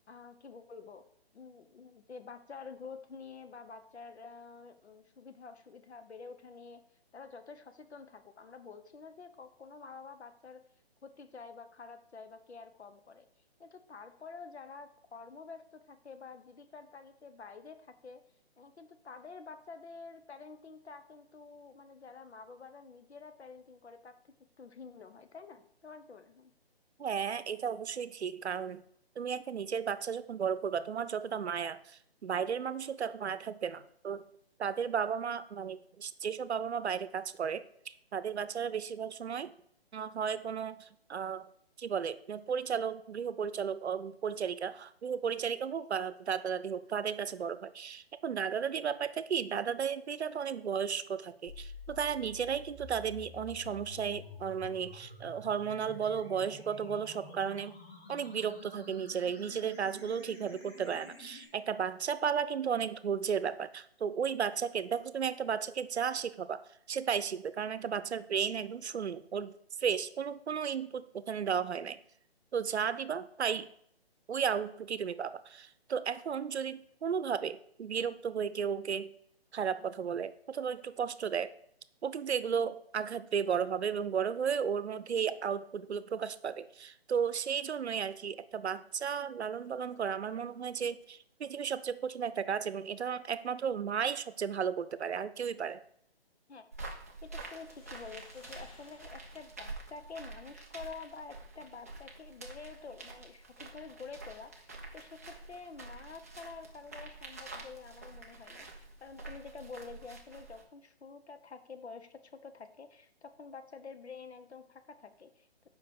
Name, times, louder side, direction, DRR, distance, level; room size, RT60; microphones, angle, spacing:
voice 1, 0.1-1.1 1.3-6.8 7.1-10.7 11.0-13.3 13.6-18.2 18.6-24.2 24.6-26.5 96.5-96.7 97.2-115.5, left 5 dB, 90° left, 10 dB, 1.0 m, -49 dB
voice 2, 27.0-28.8 29.2-34.2 34.6-39.5 39.9-41.5 41.8-57.7 58.1-66.6 66.9-69.5 69.8-72.0 72.5-73.7 74.3-79.1 79.5-81.5 82.0-95.8, right 7 dB, 90° right, 14 dB, 0.7 m, -34 dB
sound 1, 51.5-61.5, left 3 dB, 70° left, 3.3 m, -50 dB
Footsteps on gravel, 96.7-110.6, right 2 dB, 15° right, 0.4 m, -48 dB
sound 2, 97.7-101.0, left 1 dB, 30° left, 1.4 m, -60 dB
5.3 x 5.1 x 6.4 m, 0.68 s
hypercardioid pair, 160°, 32 cm